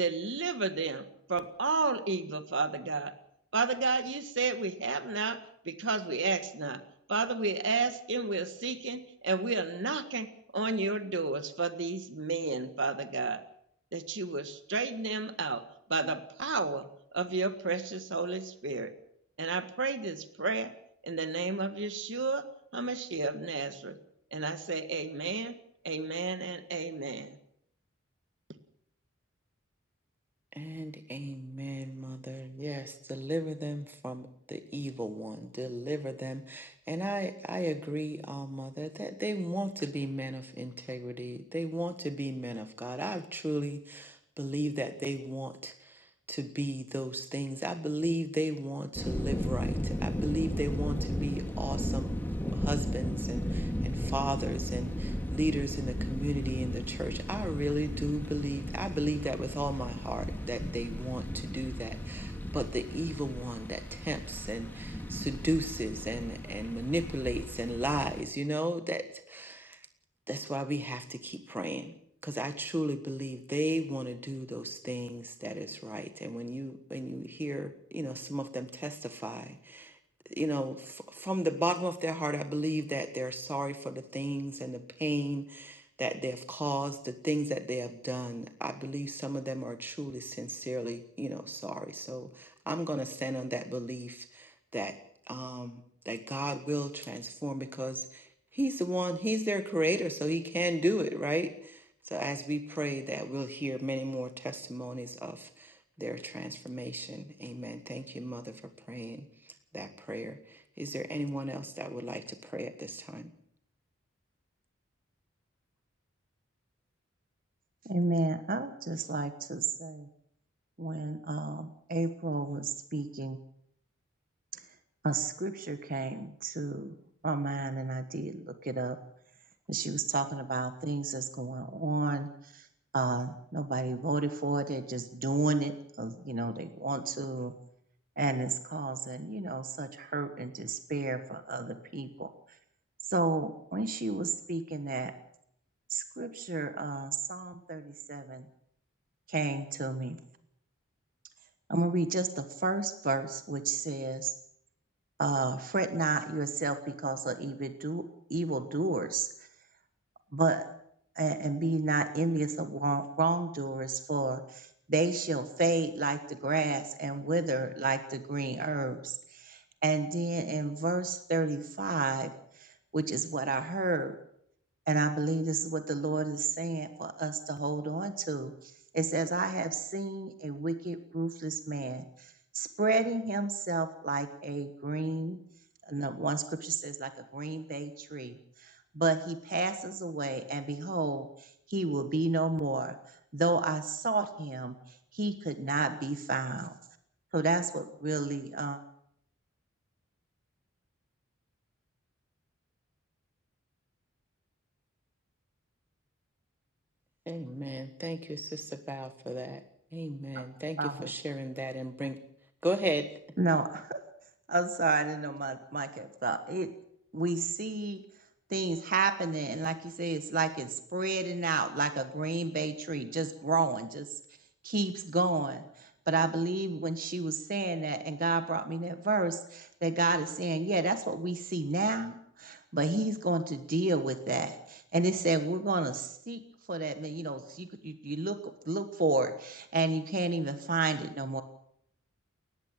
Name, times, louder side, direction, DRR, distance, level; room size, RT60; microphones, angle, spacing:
voice 1, 0.0-3.1 3.5-5.4 5.6-6.8 7.1-10.3 10.5-13.4 13.9-15.6 15.9-16.8 17.1-18.9 19.4-20.7 21.0-22.4 22.7-24.0 24.3-25.5 25.8-27.3, right 3 dB, 65° right, 11 dB, 1.7 m, -32 dB
voice 2, 30.5-52.2 52.5-69.8 70.3-71.9 72.2-80.0 80.2-95.0 95.3-113.3 207.3-209.6 209.9-212.2 212.6-213.1, right 1 dB, 10° right, 9 dB, 1.4 m, -35 dB
sound 1, 49.0-68.2, equal, 10° left, 2.2 m, -35 dB
voice 3, 117.8-120.1 120.8-123.4 125.0-126.9 127.2-129.0 129.7-132.3 132.5-132.7 132.9-137.5 138.2-142.3 143.1-145.1 145.9-148.4 149.3-150.2 151.7-154.3 155.2-158.0 158.3-159.3 160.3-160.7 161.2-172.3 172.6-174.1 174.9-185.4 185.9-192.9 193.3-194.7 195.1-196.7 197.3-198.8 210.3-210.4 210.8-211.1 213.4-214.0 214.5-216.7 217.1-218.0 218.5-224.1 224.6-236.4 236.7-238.4 238.7-241.4, right 3 dB, 45° right, 10 dB, 1.3 m, -31 dB
19.5 x 14.5 x 8.9 m, 0.69 s
head